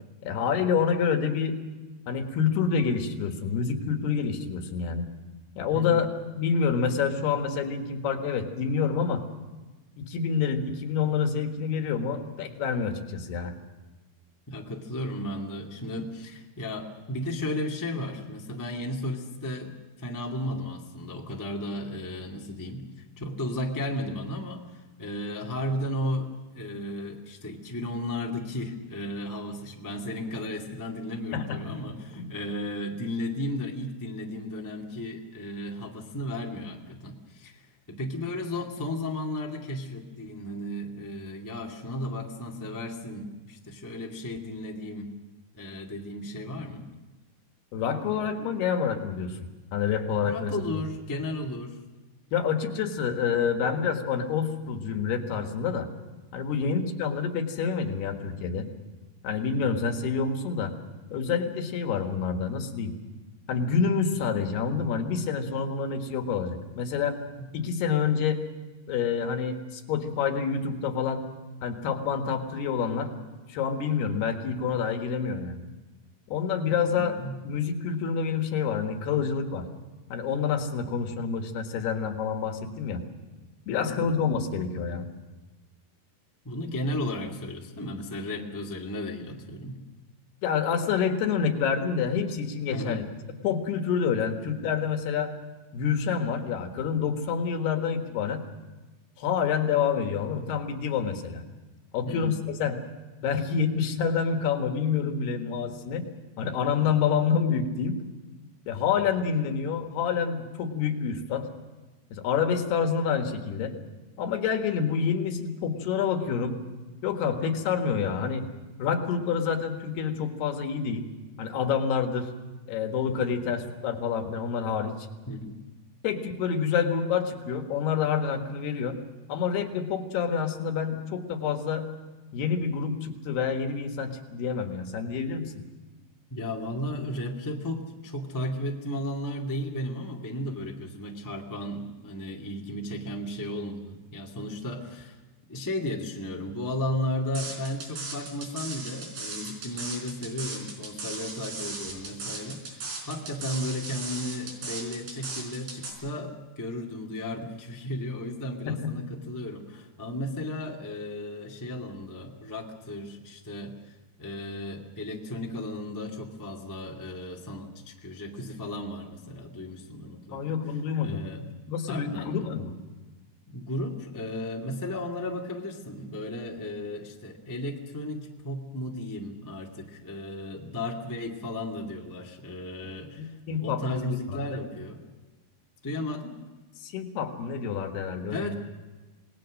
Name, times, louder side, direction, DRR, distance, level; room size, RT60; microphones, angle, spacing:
voice 1, 0.2-1.6 2.1-5.1 5.6-6.1 6.4-9.2 10.0-13.5 31.3-32.3 47.7-49.4 49.7-50.5 52.3-55.9 56.3-58.7 59.2-60.7 61.1-62.9 63.5-67.2 67.5-68.4 68.9-71.2 71.6-73.1 73.5-75.6 76.3-77.2 77.4-79.7 80.1-83.0 83.7-85.1 90.4-93.0 93.4-95.3 95.7-98.4 99.2-101.4 101.9-102.8 103.2-106.0 106.4-108.0 108.7-111.5 112.1-113.8 114.2-116.6 117.0-118.5 118.8-121.1 121.4-122.3 122.7-125.1 126.0-129.0 129.3-131.9 132.3-135.5 158.7-158.9 170.3-171.2 171.7-172.7 182.8-184.7 186.8-188.5, left 6 dB, 75° left, 5 dB, 3.7 m, -28 dB
voice 2, 14.5-22.8 23.2-24.6 25.0-37.6 37.9-45.1 45.5-46.9 50.2-51.8 56.5-56.7 67.4-67.5 76.8-77.4 83.7-84.0 86.4-89.8 92.7-93.0 102.1-102.3 125.3-125.6 136.3-145.2 145.5-170.6 171.0-171.5 171.9-172.5 173.5-183.3 183.6-185.0 185.8-186.3 188.3-188.5, left 1 dB, 10° left, 0 dB, 1.0 m, -34 dB
sound 1, 147.4-155.9, right 3 dB, 65° right, 6.3 m, -37 dB
27.5 x 19.0 x 6.4 m, 1.2 s
omnidirectional pair, 4.6 m